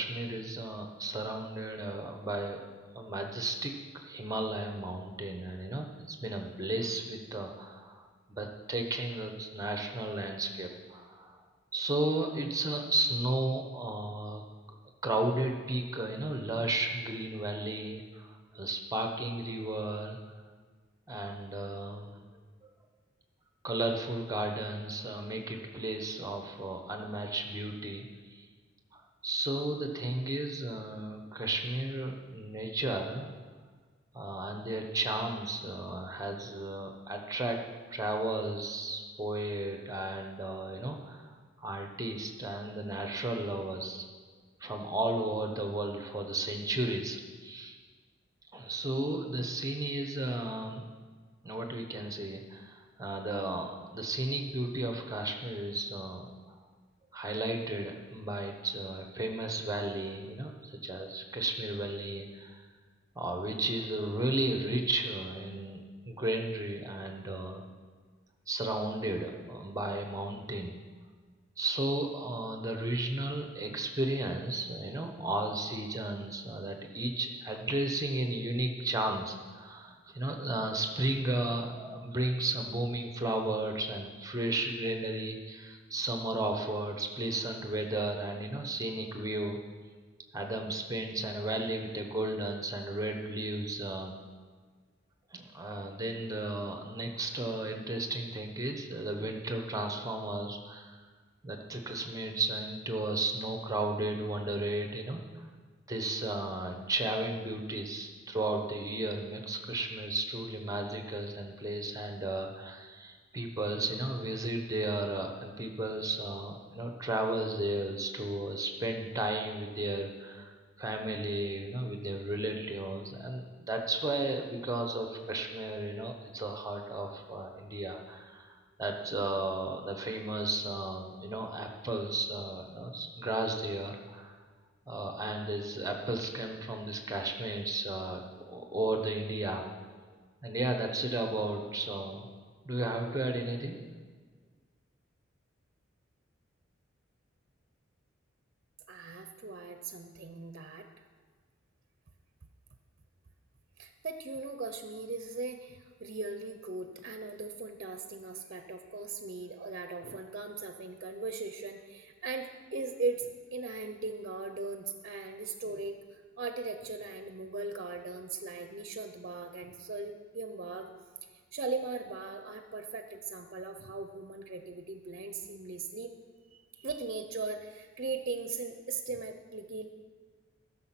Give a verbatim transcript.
Kashmir is uh, surrounded uh, by a majestic Himalayan mountain, and you know it's been a bliss with a breathtaking uh, national landscape. So it's a snow uh, crowded peak, uh, you know, lush green valley, a sparkling river, and um, colorful gardens uh, make it place of uh, unmatched beauty. So the thing is, uh, Kashmir nature uh, and their charms uh, has uh, attract travels, poet, and uh, you know artists and the natural lovers from all over the world for the centuries. So the scene is um, what we can say. Uh, the the scenic beauty of Kashmir is uh, highlighted by its uh, famous valley, you know, such as Kashmir Valley, uh, which is uh, really rich uh, in greenery and uh, surrounded uh, by mountain. So uh, the regional experience, you know, all seasons uh, that each addressing in unique charms. You know, uh, spring uh, brings uh, blooming flowers and fresh greenery. Summer offers pleasant weather and you know scenic view. Autumn spends and valley with the golden and red leaves. Uh, uh, then the next uh, interesting thing is uh, the winter transformers that Kashmir into a snow-crowded wonderland. You know, this uh, charming beauties throughout the year makes Kashmir truly magical and place and uh, peoples you know visit there uh, and peoples uh, you know travels there to spend time with their family, you know, with their relatives, and that's why because of Kashmir, you know, it's a heart of uh, India. That's uh, the famous, um, you know, apples, uh, you know, s- grass there, uh, and these apples come from this Kashmir uh, o- over the India. And yeah, that's it about. So, do you have to add anything? I have to add something that that you know Kashmir is a really good. Another fantastic aspect of Kashmir that often comes up in conversation and is its enchanting gardens and historic architecture and Mughal gardens like Nishant Bagh and Salyam Bagh. Shalimar Bagh are perfect example of how human creativity blends seamlessly with nature, creating syn- systematically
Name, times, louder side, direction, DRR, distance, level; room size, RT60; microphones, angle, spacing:
voice 1, 0.0-2.6 2.9-11.4 11.7-14.4 15.0-20.2 21.1-22.2 23.6-28.5 28.9-33.3 34.1-37.6 37.9-44.1 44.6-47.8 48.5-50.9 51.4-56.3 57.1-62.6 63.2-67.6 68.5-70.8 71.6-89.6 90.3-94.2 95.3-101.0 101.4-105.5 105.9-134.4 134.9-139.6 140.4-142.3 142.6-143.8, right 2 dB, 15° right, 4 dB, 0.9 m, -34 dB
voice 2, 148.9-150.9 153.8-170.9 171.3-176.1 176.5-179.9, right 3 dB, 50° right, 7 dB, 0.6 m, -39 dB
14.5 x 6.6 x 5.8 m, 1.5 s
head